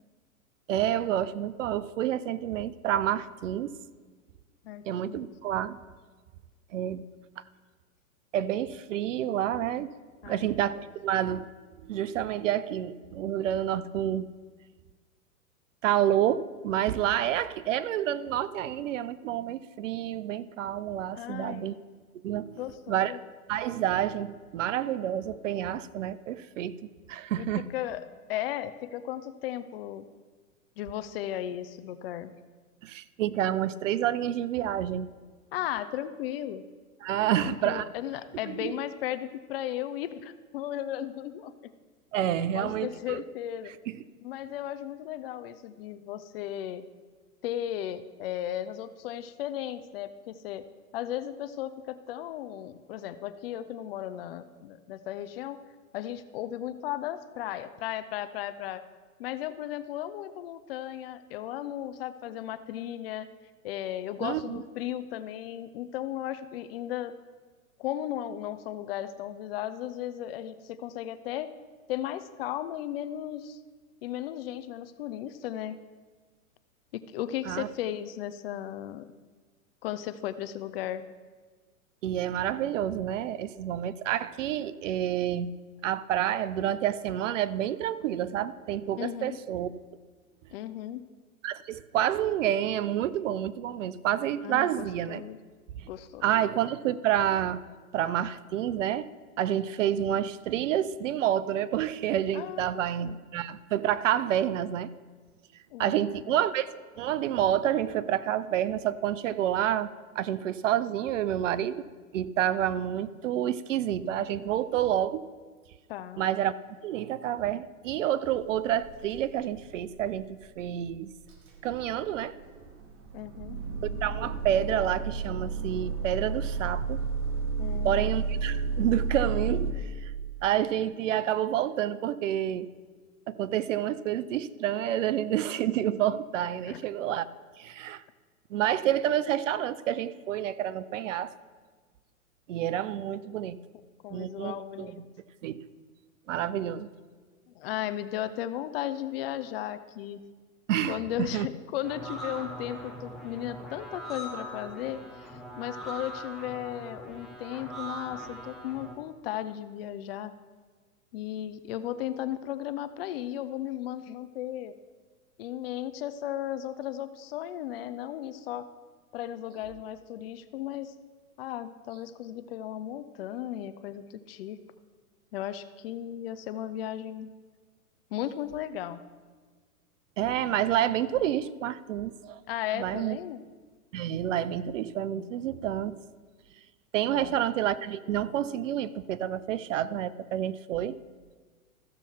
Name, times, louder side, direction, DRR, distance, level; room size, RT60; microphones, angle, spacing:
voice 1, 0.7-3.7 4.9-5.8 6.7-7.0 8.3-9.9 10.3-11.5 11.8-14.3 15.8-21.8 22.2-22.6 22.9-23.1 23.5-27.7 32.8-35.1 37.0-37.8 38.6-38.7 42.1-43.2 43.9-44.0 64.2-64.6 77.5-77.7 82.0-85.5 85.8-89.7 91.4-95.2 95.8-95.9 96.2-97.6 97.9-99.1 99.4-104.9 105.8-106.7 107.0-109.9 110.2-111.8 112.1-115.2 116.2-116.5 116.8-121.1 121.6-122.4 123.8-127.0 127.8-130.1 130.4-132.7 133.3-137.3 137.6-138.0 138.5-141.3 142.5-143.6 144.1-145.0 145.4-145.6 146.3-146.9 150.7-151.0 151.3-151.5 180.2-182.4 182.7-183.2 183.9-186.0 186.9-191.0, right 11 dB, 60° right, 16 dB, 0.6 m, -29 dB
voice 2, 4.6-5.2 10.2-10.8 21.2-21.7 22.6-23.2 27.4-28.0 28.3-30.0 30.8-32.3 35.5-36.6 37.4-41.7 42.5-43.7 44.2-46.8 47.4-50.7 50.9-55.6 55.9-58.8 59.2-63.3 63.6-67.1 67.8-71.5 71.9-73.6 74.0-75.8 76.9-79.1 79.8-81.0 89.0-89.4 90.5-91.0 94.4-95.4 95.9-96.2 102.3-103.2 105.7-106.4 115.9-116.2 123.1-123.6 127.6-128.0 136.7-136.8 144.0-144.9 147.5-150.2 150.9-155.0 155.6-160.3 161.1-164.7 165.4-168.7 169.1-170.9 171.4-174.6 175.3-177.3 178.1-179.0 182.5-183.4 185.2-185.3 187.0-187.3, left 12 dB, 45° left, 13 dB, 0.6 m, -35 dB
sound 1, 118.5-119.2 119.5-119.8 120.2-120.3 120.5-120.6 121.3-129.7, right 5 dB, 30° right, 1.3 m, -31 dB
sound 2, 151.8-158.9, right 1 dB, ahead, 0.3 m, -41 dB
14.5 x 6.9 x 4.5 m, 1.4 s
hypercardioid pair, 125°, 44 cm